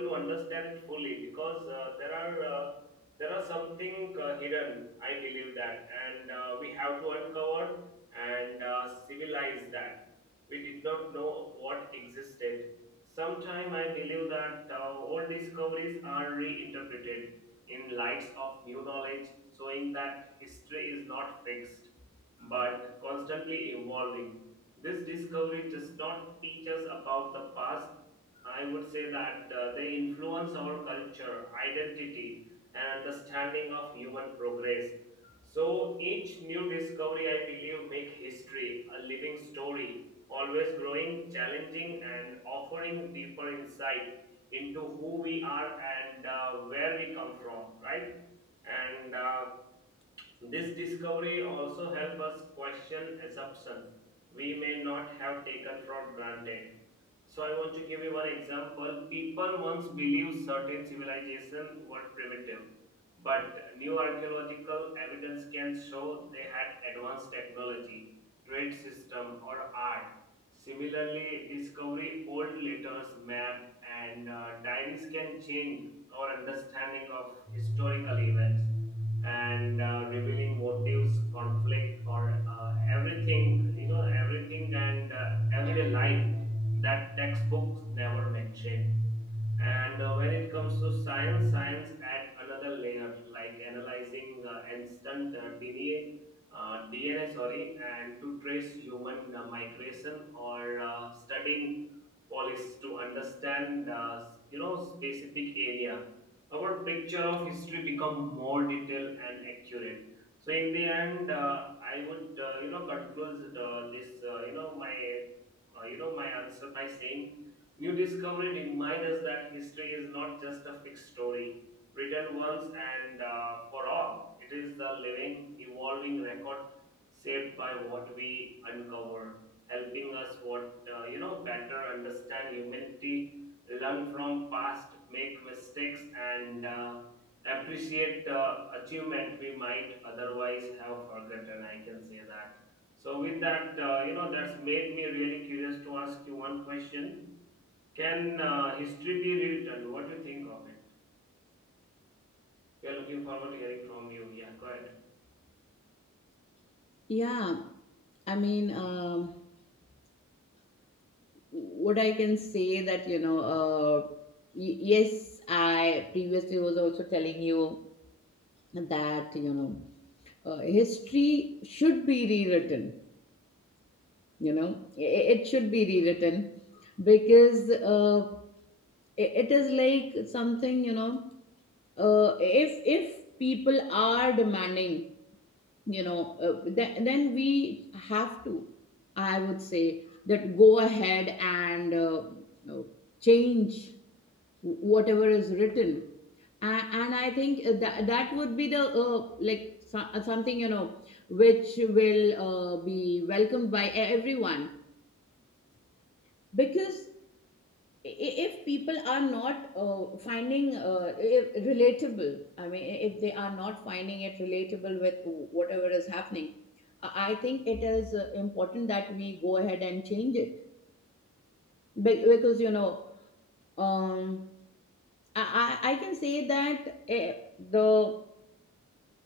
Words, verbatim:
to understand fully because uh, there are uh, there are something uh, hidden. I believe that, and uh, we have to uncover and uh, civilize that. We did not know what existed. Sometime I believe that uh, old discoveries are reinterpreted in lights of new knowledge, showing that history is not fixed but constantly evolving. This discovery does not teach us about the past. I would say that uh, they influence our culture, identity, and understanding of human progress. So each new discovery, I believe, make history a living story, always growing, challenging, and offering deeper insight into who we are and uh, where we come from, right? And uh, this discovery also help us question assumption we may not have taken for granted. So I want to give you one example. People once believed certain civilization were primitive, but new archaeological evidence can show they had advanced technology, trade system, or art. Similarly, discovery old letters, map, and uh, diaries can change our understanding of historical events and uh, revealing motives, conflict, or uh, everything, you know, everything and uh, everyday life that textbooks never mention. And uh, when it comes to science, science add another layer like analyzing uh, instant uh, D N A, uh, D N A, sorry, and to trace human uh, migration or uh, studying police to understand, uh, you know, specific area. Our picture of history become more detailed and accurate. So in the end, uh, I would, uh, you know, conclude uh, this, uh, you know, my, uh, you know, my answer by saying new discovery remind us that history is not just a fixed story written once and uh, for all. It is the living, evolving record shaped by what we uncover, helping us what uh, you know better understand humanity, learn from past, make mistakes, and uh, appreciate uh, achievement we might otherwise have forgotten. I can say that. So with that, uh, you know, that's made me really curious to ask you one question. Can uh, history be rewritten? What do you think of it? We are looking forward to hearing from you. Yeah, go ahead. Yeah, I mean, um, what I can say that, you know, uh, y- yes, I previously was also telling you that, you know, uh, history should be rewritten, you know, i- it should be rewritten because uh, i- it is like something, you know, uh, if if people are demanding, you know, uh, then, then we have to, I would say, that go ahead and uh, you know, change whatever is written. and, and I think that that would be the uh, like so- uh, something, you know, which will uh, be welcomed by e- everyone, because i- if people are not uh, finding uh, i- relatable, I mean, if they are not finding it relatable with whatever is happening, i I think it is uh, important that we go ahead and change it. Be- because, you know, um I, I I can say that eh, the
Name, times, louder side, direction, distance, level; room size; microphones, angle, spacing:
voice 1, 0.0-2.8 3.2-7.8 8.1-10.0 10.5-12.6 13.2-17.3 17.7-19.3 19.6-21.8 22.4-24.5 24.8-27.9 28.4-32.4 32.7-34.9 35.5-40.0 40.3-44.1 44.5-48.1 48.6-49.5 50.2-53.9 54.3-56.7 57.3-62.7 63.2-68.0 68.4-70.1 70.6-78.7 79.2-86.3 86.7-89.0 89.6-96.1 96.5-101.7 102.3-106.1 106.5-110.0 110.5-115.3 115.7-117.3 117.8-121.5 121.9-126.7 127.2-129.4 129.7-133.3 133.7-137.0 137.4-142.5 143.0-147.2 147.9-150.8 152.8-155.0, right 1 dB, 15° right, 4.9 m, -37 dB
sound 1, 77.5-91.6, equal, 35° right, 3.3 m, -31 dB
voice 2, 157.1-157.7 158.3-159.3 161.5-164.1 164.5-167.8 168.7-169.8 170.4-172.9 174.4-176.5 176.8-178.4 179.2-181.2 182.0-185.1 185.9-188.6 189.2-192.9 193.2-193.9 194.6-196.1 196.6-204.7 206.5-207.1 208.0-216.5 217.0-220.5 222.0-223.0 223.8-224.5 225.3-228.2, left 2 dB, 25° left, 0.6 m, -27 dB
17.5 x 10.0 x 7.7 m
head